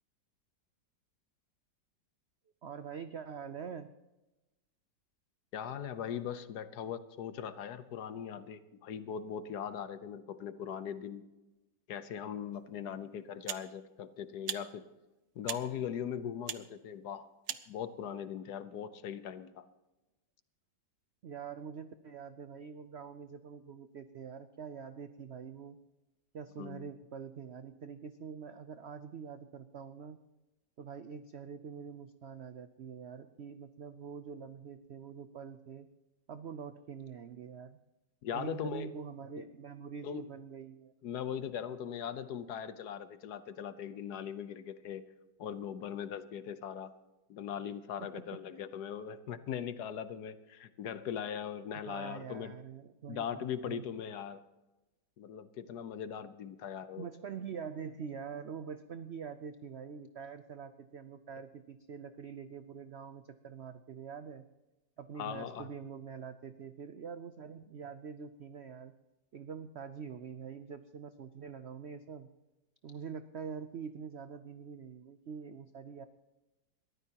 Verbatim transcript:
और भाई क्या हाल है। क्या हाल है भाई। बस बैठा हुआ सोच रहा था यार, पुरानी यादें भाई, बहुत बहुत याद आ रहे थे मेरे को अपने पुराने दिन। कैसे हम अपने नानी के घर जाया जा- करते थे, या फिर गाँव की गलियों में घूमा करते थे। वाह, बहुत पुराने दिन थे यार, बहुत सही टाइम था। यार मुझे तो याद है भाई, वो गांव में जब हम घूमते थे यार, क्या यादें थी भाई वो। क्या सुनहरे हम्म। पल थे यार। एक तरीके से मैं अगर आज भी याद करता हूँ ना, तो भाई एक चेहरे पे मेरे मुस्कान आ जाती है यार, कि मतलब वो जो लम्हे थे, वो जो पल थे, अब वो लौट के नहीं आएंगे यार। याद है कहीं तुम्हें? कहीं वो हमारे मेमोरीज तुम में बन गई है। मैं वही तो कह रहा हूँ, तुम्हें याद है तुम टायर चला रहे थे, चलाते चलाते एक दिन नाली में गिर गए थे और गोबर में धंस गए थे सारा। तो नाली में सारा कचरा लग गया तुम्हें। मैंने निकाला तुम्हें, घर पे लाया और नहलाया, हाँ और तुम्हें यार, वही डांट भी बात है। पड़ी तुम्हें यार। मतलब कितना मजेदार दिन था यार वो। बचपन की यादें थी यार, वो बचपन की यादें थी भाई। टायर चलाते थे हम लोग, टायर के पीछे लकड़ी लेके पूरे गांव में चक्कर मारते थे, याद है। अपनी भैंस को हाँ, भी हम लोग नहलाते थे फिर यार। वो सारी यादें जो थी ना यार, एकदम ताजी हो गई भाई जब से मैं सोचने लगा हूँ ना ये सब। तो मुझे लगता है यार कि इतने ज्यादा दिन भी नहीं हुए कि वो सारी याद।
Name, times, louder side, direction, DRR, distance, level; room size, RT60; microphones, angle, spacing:
voice 1, 2.6-3.9 21.2-25.8 26.3-30.2 30.8-35.9 36.3-37.8 38.3-40.9 48.1-48.4 51.7-53.9 57.0-64.5 65.0-68.9 69.3-72.3 72.8-76.1, right 6 dB, 85° right, 10 dB, 0.5 m, -45 dB
voice 2, 5.5-11.2 11.9-14.8 15.3-17.3 17.7-19.7 26.6-26.9 38.2-38.9 40.0-40.2 41.0-45.0 45.4-46.9 47.3-52.5 53.1-54.4 55.2-57.1 65.2-65.7, left 8 dB, 65° left, 12 dB, 1.3 m, -40 dB
sound 1, 12.5-12.7 13.5-13.7 14.4-14.6 15.4-15.6 16.5-16.6 17.4-17.7, right 10 dB, 65° right, 1.2 m, -39 dB
21.5 x 14.5 x 2.9 m, 1.0 s
omnidirectional pair, 2.0 m